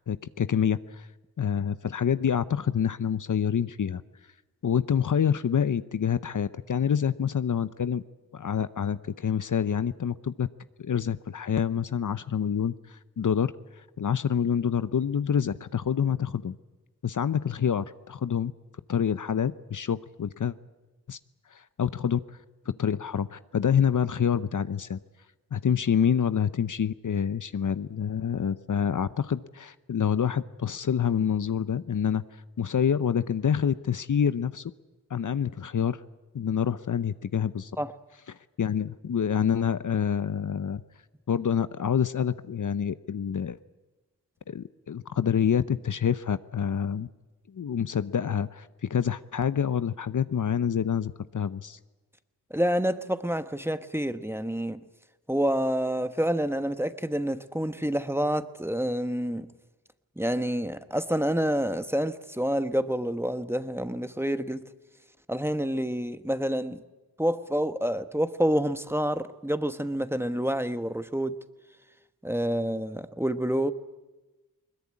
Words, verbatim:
ك ككمية. آآ فالحاجات دي أعتقد إن إحنا مسيّرين فيها، وأنت مخيّر في باقي اتجاهات حياتك، يعني رزقك مثلًا لو هنتكلم على على ك كمثال يعني، أنت مكتوب لك رزقك في الحياة مثلًا عشرة مليون دولار، العشرة مليون دولار دول، دول رزقك هتاخدهم، هتاخدهم، بس عندك الخيار تاخدهم في الطريق الحلال بالشغل والكسب، أو تاخدهم في الطريق الحرام، فده هنا بقى الخيار بتاع الإنسان، هتمشي يمين والّا هتمشي آآ شمال؟ آآ فأعتقد لو الواحد بَص لها من المنظور ده، إن أنا مسيّر ولكن داخل التسيير نفسه أنا أملك الخيار إن أنا أروح في أنهي اتجاه بالضبط. صح. يعني ب يعني أنا آآ برضه أنا عاوز أسألك يعني ال ال القدريات أنت شايفها آآ ومصدّقها في كذا حاجة والّا في حاجات معيّنة زي اللي أنا ذكرتها بس؟ لا، أنا أتفق معك في أشياء كثير يعني. هو فعلا أنا متأكد أن تكون في لحظات، أم، يعني أصلا أنا سألت سؤال قبل الوالدة يوم إني صغير، قلت الحين اللي مثلا توفوا آه، توفوا وهم صغار قبل سن مثلا الوعي والرشود آه، والبلوغ،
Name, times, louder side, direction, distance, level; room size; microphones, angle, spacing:
voice 1, 0.1-1.1 1.4-4.0 4.6-8.0 8.3-10.5 10.8-13.5 14.0-16.5 17.0-18.5 18.9-20.5 21.1-21.2 21.5-22.2 22.8-25.0 25.5-32.2 32.6-34.6 35.1-36.0 36.3-37.7 38.3-40.8 41.3-43.6 44.5-47.1 47.5-51.8, left 8 dB, 55° left, 0.7 m, -27 dB
voice 2, 52.5-54.8 55.3-59.5 60.2-64.6 65.3-66.8 67.2-71.4 72.2-73.7, equal, 5° right, 1.2 m, -28 dB
21.0 x 20.5 x 9.8 m
cardioid pair, 50°, 36 cm